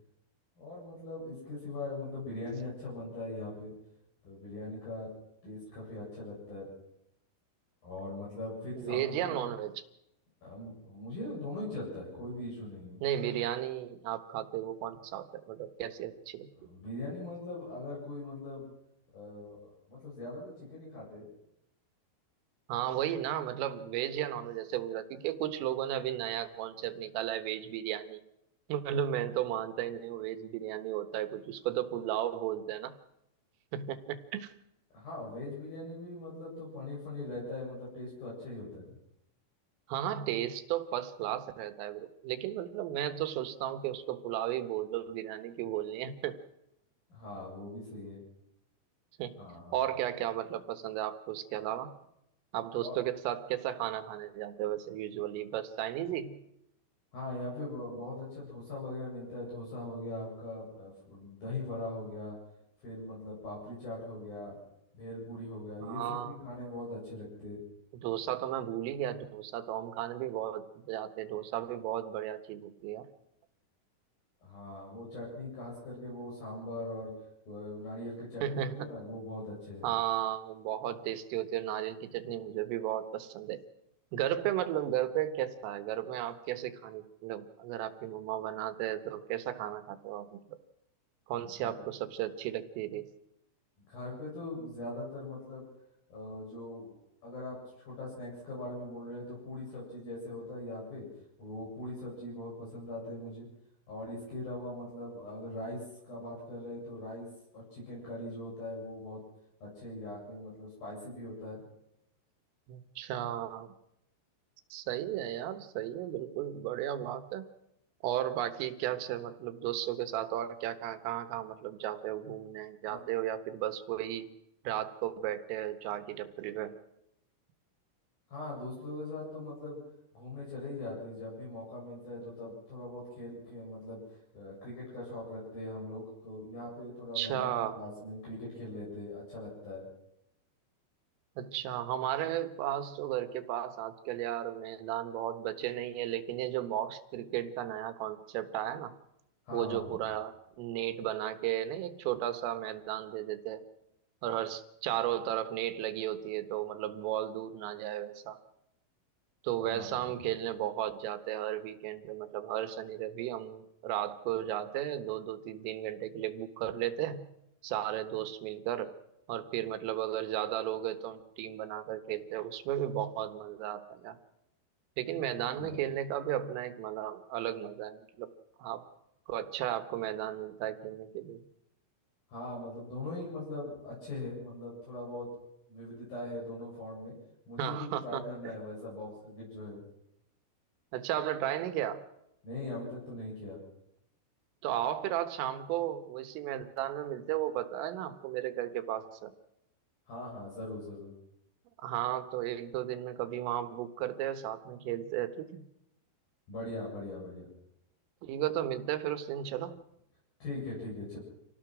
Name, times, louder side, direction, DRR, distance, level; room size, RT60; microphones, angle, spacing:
voice 1, 0.6-3.7 4.2-5.1 5.4-6.7 7.8-9.5 10.4-13.0 16.6-18.7 19.1-21.3 34.9-39.0 47.1-48.2 49.4-49.8 52.8-53.0 57.1-62.4 62.8-64.6 64.9-67.6 74.4-77.1 77.5-79.9 91.4-91.8 93.9-95.7 96.1-97.0 97.2-101.1 101.4-103.5 103.9-107.3 107.5-109.2 109.6-111.6 122.9-123.0 128.3-129.8 130.1-139.9 149.4-150.0 159.6-160.2 175.1-175.2 175.5-175.8 182.3-185.3 185.7-187.1 187.5-189.8 192.4-193.6 200.1-201.1 206.5-207.5 210.4-211.2, left 2 dB, 45° left, -5 dB, 9.7 m, -41 dB
voice 2, 8.8-9.8 13.0-16.5 22.7-28.2 28.7-33.0 33.7-34.5 39.9-46.4 49.2-49.4 49.7-52.0 52.5-56.4 65.8-66.4 68.0-73.1 78.4-78.9 79.8-83.6 84.1-90.6 91.3-93.1 112.7-113.7 114.7-117.5 118.0-124.3 124.7-126.7 137.2-137.8 141.4-148.9 149.5-153.6 154.2-158.4 159.4-167.2 167.6-168.9 169.3-174.2 175.0-178.3 178.6-178.8 179.3-181.4 187.6-188.2 190.9-192.0 194.6-199.3 201.8-205.6 208.2-209.7, right 12 dB, 85° right, 10 dB, 3.9 m, -34 dB
27.5 x 18.0 x 6.2 m, 0.82 s
omnidirectional pair, 5.8 m